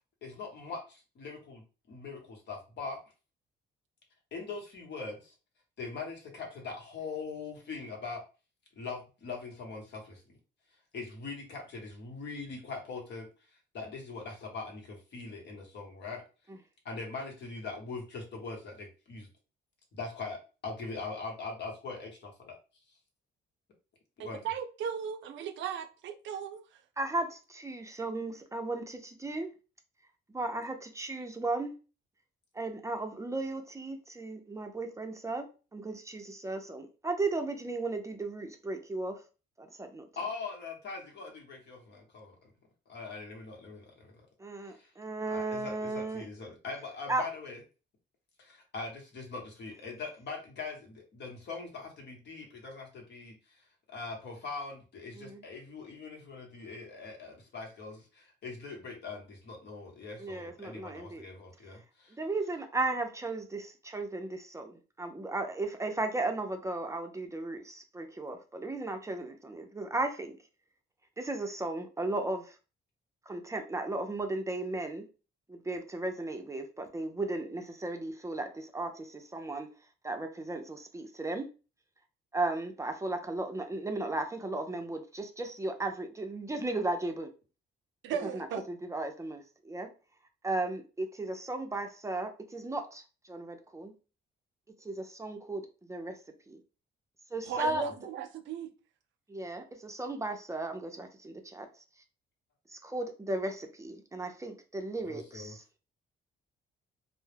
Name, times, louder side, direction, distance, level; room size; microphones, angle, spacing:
voice 1, 0.2-1.6 1.9-3.0 4.3-5.3 5.8-8.2 8.8-10.2 10.9-13.3 13.7-16.2 16.8-19.3 19.9-22.6 24.2-24.4 40.2-42.3 42.9-44.1 44.7-44.9 45.3-47.6 48.4-62.2 105.0-105.5, left 4 dB, 60° left, 1.0 m, -42 dB
voice 2, 24.2-26.6 88.0-88.6 97.5-98.7, right 8 dB, 70° right, 0.4 m, -36 dB
voice 3, 27.0-29.5 30.3-31.8 32.5-35.5 35.7-39.2 39.6-40.0 44.4-46.3 47.1-47.2 55.1-55.4 60.2-61.2 62.1-70.3 71.2-72.6 73.3-75.1 75.5-79.7 80.0-81.5 82.3-87.3 88.3-89.9 90.4-93.9 94.8-96.2 96.5-96.6 97.3-97.8 99.3-101.7 102.7-105.6, right 2 dB, 15° right, 0.5 m, -35 dB
2.2 x 2.0 x 3.2 m
cardioid pair, 90°, 20 cm